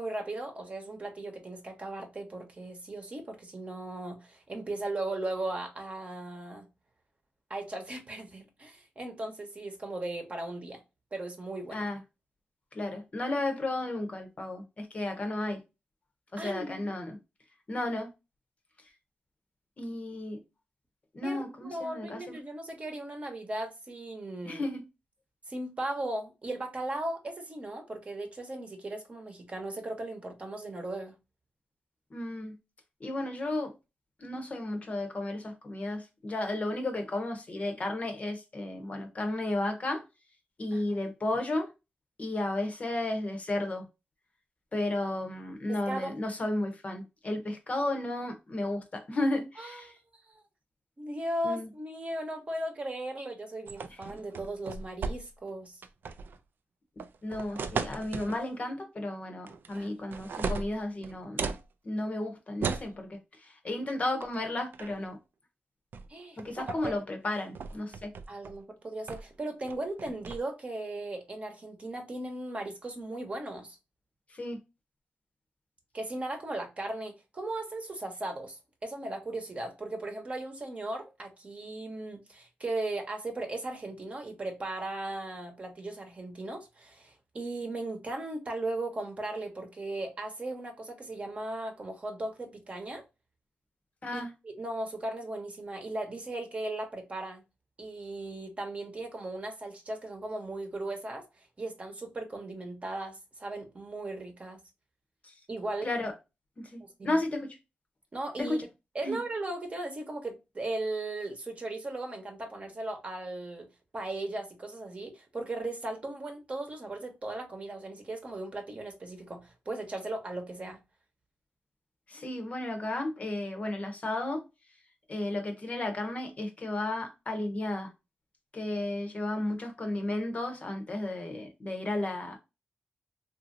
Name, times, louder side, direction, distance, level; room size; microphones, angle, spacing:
voice 1, 0.0-6.7 7.5-10.8 11.1-11.8 16.4-16.9 21.2-24.6 25.5-31.1 40.7-40.8 45.7-46.1 49.6-49.8 50.3-50.4 51.0-55.8 59.7-59.9 66.1-66.4 66.7-67.0 68.3-73.8 75.9-93.0 94.1-97.4 97.8-101.2 101.6-104.6 105.5-105.9 106.8-107.2 108.1-108.6 108.9-113.7 113.9-120.8, right 2 dB, 35° right, 0.9 m, -37 dB
voice 2, 12.7-15.6 16.3-17.2 17.7-18.1 19.8-20.4 21.1-22.4 24.4-24.8 32.1-32.6 33.0-33.7 34.2-40.0 40.6-41.7 42.2-43.9 44.7-49.9 51.4-51.7 53.9-54.0 57.2-61.5 61.8-65.2 66.4-68.1 74.3-74.6 94.0-94.3 105.2-105.3 105.8-106.1 106.6-107.6 108.4-108.6 109.0-109.2 122.1-124.4 125.1-127.9 128.5-132.4, left 2 dB, 40° left, 0.7 m, -33 dB
sound 1, 53.7-55.5 55.8-56.4 57.0-58.4 59.5-59.8 60.1-61.6 62.6-62.9 64.2-64.4 64.7-65.1 65.9-66.1 66.4-66.9 67.3-68.6 69.1-69.4 69.7-70.4, right 5 dB, 65° right, 0.3 m, -36 dB
2.9 x 2.6 x 2.5 m
cardioid pair, 90°, 4 cm